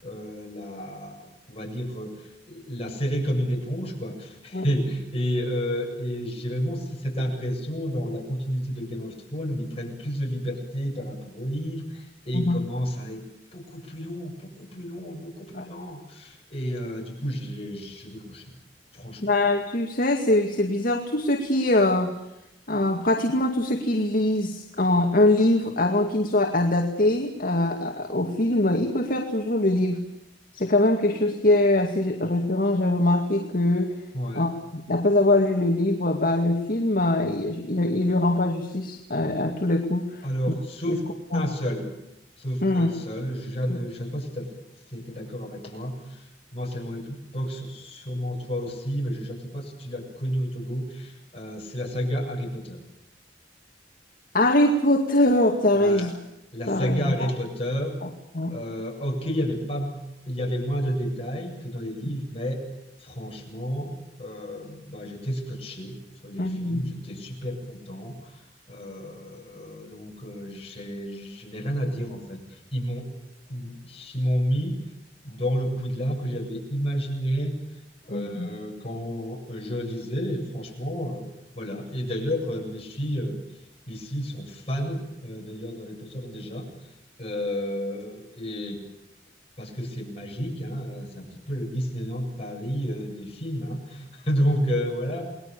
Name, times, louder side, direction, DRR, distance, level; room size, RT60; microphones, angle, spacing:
voice 1, 0.0-13.2 13.5-18.4 18.9-19.2 34.1-34.4 40.2-41.9 42.4-44.5 44.9-46.3 46.5-52.8 55.7-56.1 56.5-58.0 58.5-60.0 60.3-62.7 63.0-68.4 68.7-73.1 73.5-74.8 75.2-77.6 78.0-81.3 81.5-83.4 83.9-86.7 87.2-88.8 89.6-95.2, equal, 35° left, 0 dB, 8.0 m, -31 dB
voice 2, 19.2-22.2 22.7-30.1 30.5-34.0 34.4-40.3 40.9-41.0 41.3-41.5 42.6-42.9 43.7-43.8 54.3-56.1 56.7-57.3 58.0-58.1 58.3-58.6 66.4-67.0 78.1-78.5, left 1 dB, 50° left, 2 dB, 2.3 m, -23 dB
29.0 x 21.0 x 7.0 m, 0.89 s
head